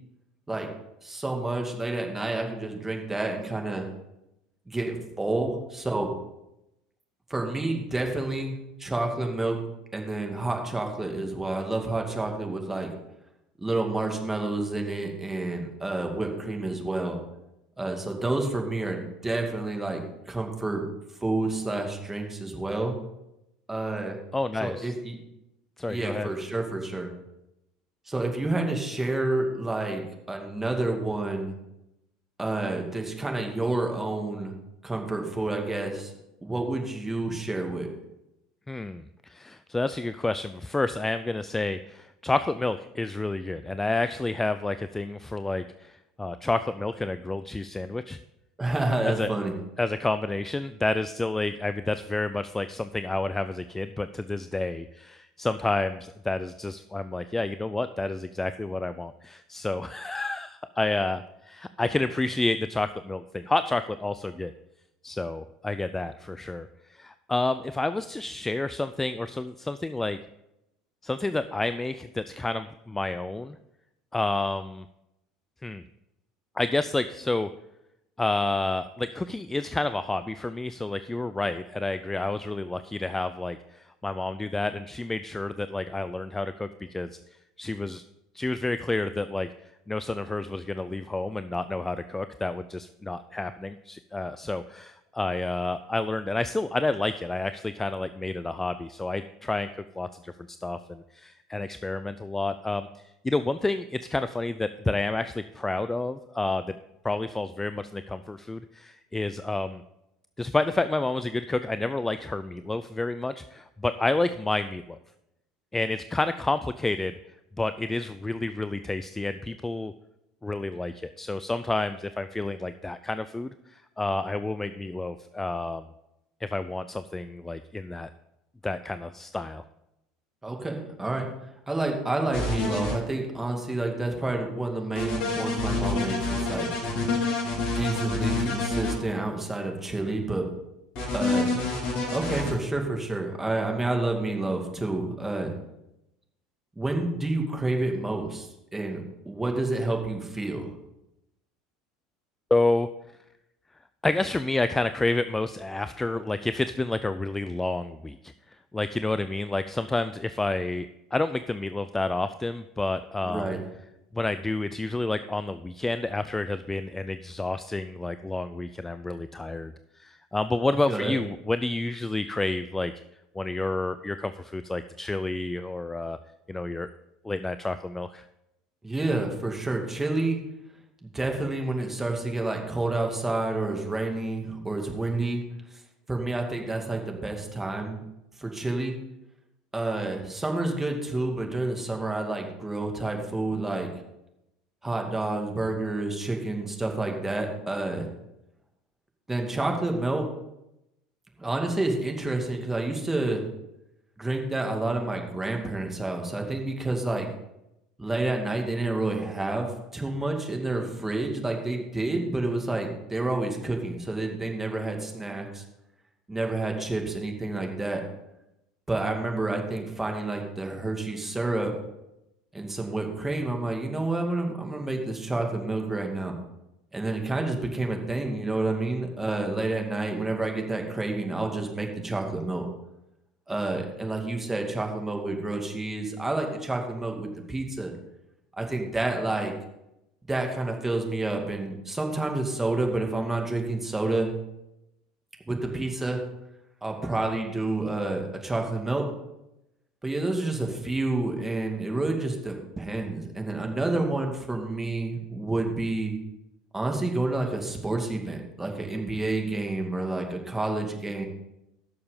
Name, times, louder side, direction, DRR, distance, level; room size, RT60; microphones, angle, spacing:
voice 1, 1.0-3.9 4.7-6.1 7.3-8.5 8.8-9.6 9.9-12.9 13.6-17.2 17.8-20.8 21.2-22.9 23.7-24.2 24.6-25.2 25.9-27.1 28.1-31.6 32.4-34.5 34.8-36.1 36.4-37.9 48.6-49.5 130.4-131.3 131.7-136.7 137.6-140.5 141.1-141.5 142.1-145.5 146.8-148.5 148.7-150.7 163.2-163.6 170.7-171.1 178.8-180.4 181.0-185.4 185.7-185.8 186.1-188.0 188.4-188.9 189.7-193.9 194.8-198.1 199.3-200.2 201.4-203.4 204.2-207.3 208.0-215.6 216.3-218.0 218.9-221.7 222.5-226.3 226.9-232.6 233.5-237.9 238.6-239.5 240.3-244.3 245.5-246.2 246.8-249.0 250.0-256.2 256.7-261.2, right 2 dB, 10° right, 2 dB, 2.4 m, -29 dB
voice 2, 24.3-24.9 25.8-26.3 38.7-48.2 49.0-49.3 49.8-64.5 65.0-70.2 71.0-73.6 74.1-74.8 75.6-75.8 76.6-77.5 78.2-87.2 87.6-88.0 88.3-89.5 89.9-102.9 103.2-106.8 107.0-109.8 110.4-115.0 115.7-117.1 117.6-119.9 120.4-125.8 126.4-128.1 128.6-129.6 152.5-152.9 154.0-158.3 158.7-163.5 164.1-169.7 170.0-172.9 173.4-176.2 176.5-176.9 177.2-178.2, left 2 dB, 10° left, 12 dB, 0.4 m, -29 dB
sound 1, 132.3-132.9 135.0-138.9 141.0-142.5, left 3 dB, 55° left, 4.4 m, -27 dB
11.0 x 6.7 x 5.1 m, 0.87 s
hypercardioid pair, 70°, 3 cm